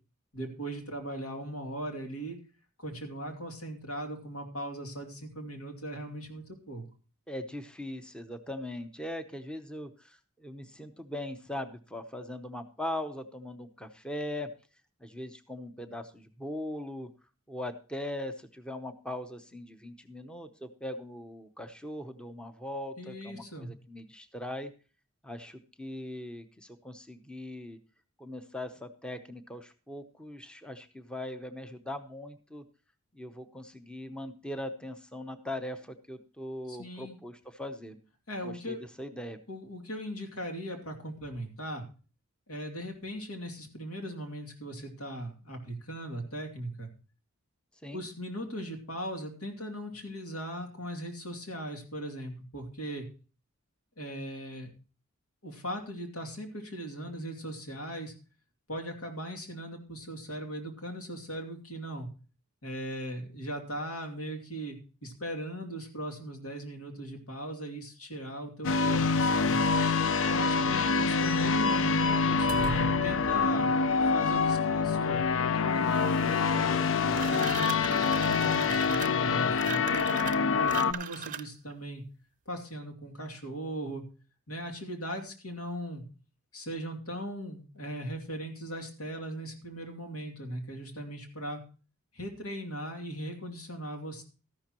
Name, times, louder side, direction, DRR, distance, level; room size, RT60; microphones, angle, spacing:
voice 1, 0.3-2.4 2.8-6.8 23.0-23.7 36.7-37.2 38.3-38.8 39.5-41.8 42.5-46.9 47.9-53.1 54.0-54.7 55.4-58.1 58.7-62.1 62.6-69.6 70.3-72.5 73.0-73.7 74.1-75.2 75.5-76.8 77.1-82.0 82.5-84.0 84.5-86.0 86.5-91.6 92.1-94.2, equal, 85° left, 3 dB, 2.7 m, -39 dB
voice 2, 7.3-14.5 15.0-17.1 17.5-24.7 25.2-27.8 28.2-32.6 33.1-38.0 38.4-39.4 47.8-48.0 70.6-70.9, left 1 dB, 5° left, 8 dB, 0.7 m, -40 dB
sound 1, 68.6-80.9, left 5 dB, 65° left, 0.5 m, -26 dB
sound 2, 72.5-74.1, right 3 dB, 85° right, 0.5 m, -37 dB
sound 3, 77.1-81.7, right 8 dB, 40° right, 0.6 m, -39 dB
13.5 x 11.5 x 3.0 m, 0.35 s
head